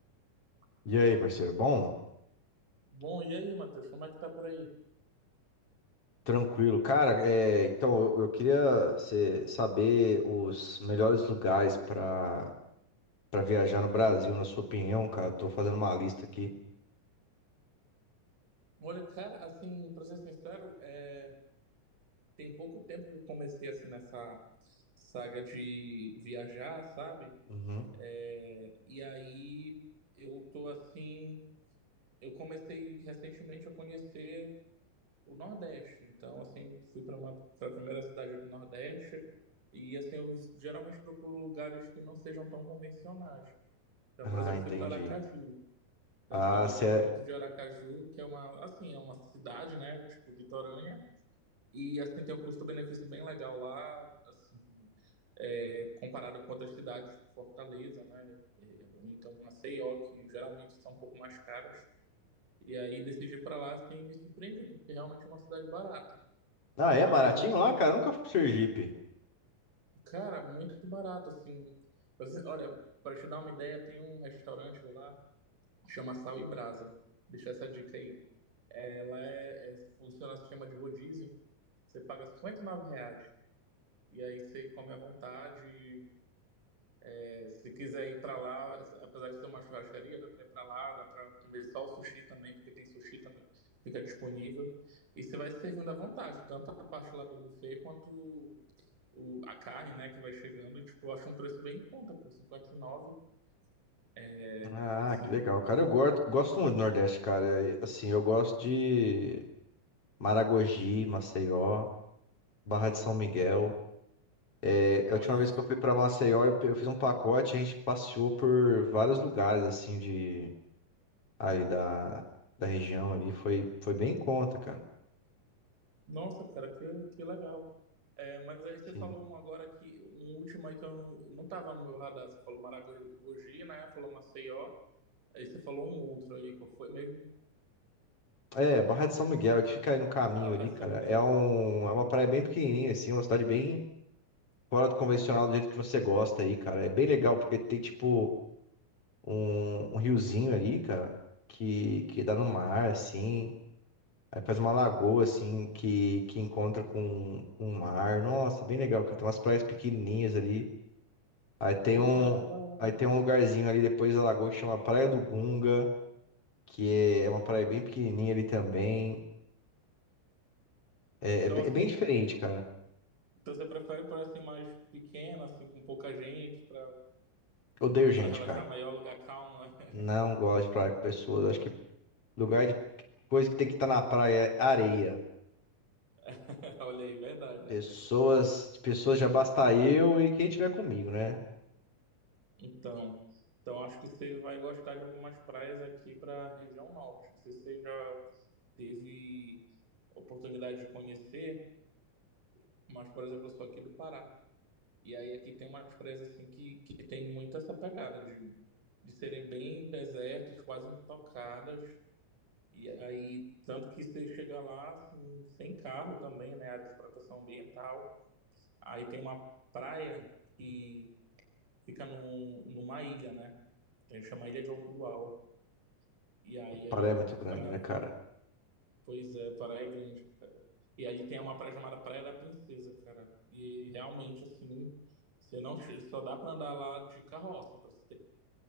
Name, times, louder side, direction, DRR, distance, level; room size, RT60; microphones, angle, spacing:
voice 1, 0.9-1.9 6.3-12.5 13.3-16.5 27.5-27.9 44.2-45.1 46.3-47.1 66.8-68.9 104.7-109.4 110.2-111.9 112.7-113.7 114.6-115.5 115.8-120.5 121.4-122.2 122.6-124.8 129.0-129.1 138.5-143.8 144.7-148.3 149.3-151.1 151.6-153.5 154.3-160.6 161.6-162.4 162.8-165.9 166.8-169.2 171.2-172.6 177.8-178.6 179.9-181.6 182.4-182.8 183.3-185.2 187.7-191.4 226.9-228.0, left 3 dB, 50° left, 4 dB, 4.4 m, -29 dB
voice 2, 2.9-4.7 18.8-21.3 22.4-24.4 24.7-27.3 28.0-29.8 30.2-31.4 32.2-34.5 35.3-39.2 39.7-43.4 44.2-45.6 46.3-51.0 51.7-54.9 55.4-61.8 62.7-66.0 66.9-67.7 70.1-71.7 72.2-72.8 73.0-75.1 75.8-76.9 77.3-78.1 78.7-81.3 81.9-83.3 84.1-86.1 87.0-93.4 93.9-96.6 96.9-98.5 99.1-103.1 104.2-104.7 105.1-105.4 115.1-115.7 126.1-127.6 128.2-134.7 135.3-136.5 136.8-137.2 140.3-141.1 161.9-162.9 171.5-171.9 173.5-176.9 178.2-179.9 186.2-187.8 192.6-193.4 193.7-197.1 197.5-198.2 198.8-199.6 200.2-201.6 202.9-204.3 205.0-206.8 207.1-208.6 209.0-211.9 212.7-218.0 218.9-219.4 219.7-220.3 220.6-221.1 221.9-223.5 224.1-225.3 226.4-227.1 227.5-227.9 229.1-230.6 231.0-234.9 235.4-238.1, right 2 dB, 75° right, 7 dB, 5.9 m, -43 dB
24.5 x 23.5 x 7.6 m, 0.74 s
omnidirectional pair, 3.6 m